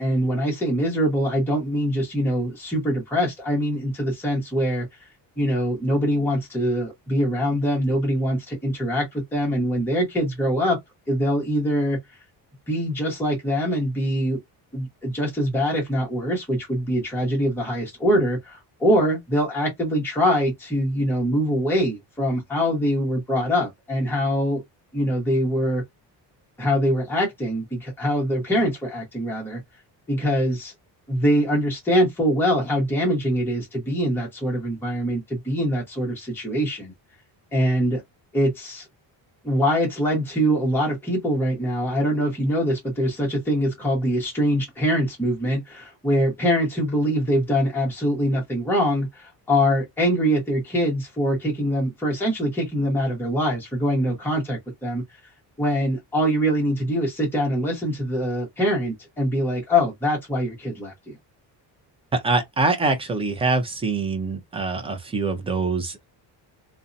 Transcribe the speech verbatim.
And when I say miserable, I don't mean just, you know, super depressed. I mean into the sense where, you know, nobody wants to be around them, nobody wants to interact with them, and when their kids grow up, they'll either be just like them and be just as bad, if not worse, which would be a tragedy of the highest order, or they'll actively try to, you know, move away from how they were brought up and how, you know, they were how they were acting, because how their parents were acting rather, because they understand full well how damaging it is to be in that sort of environment, to be in that sort of situation. And it's why it's led to a lot of people right now. I don't know if you know this, but there's such a thing as called the estranged parents movement, where parents who believe they've done absolutely nothing wrong are angry at their kids for kicking them, for essentially kicking them out of their lives, for going no contact with them, when all you really need to do is sit down and listen to the parent and be like, oh, that's why your kid left you. I I actually have seen uh, a few of those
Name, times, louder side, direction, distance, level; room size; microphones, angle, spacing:
voice 1, 0.0-4.9 5.4-10.8 11.1-12.0 12.7-14.4 14.7-24.6 24.9-25.8 26.6-29.6 30.1-30.7 31.1-36.9 37.5-38.0 38.3-38.8 39.4-55.0 55.6-61.2, equal, 5° left, 0.9 m, -23 dB
voice 2, 62.1-66.0, right 3 dB, 15° right, 0.4 m, -24 dB
2.6 x 2.1 x 2.5 m
cardioid pair, 170°, 44 cm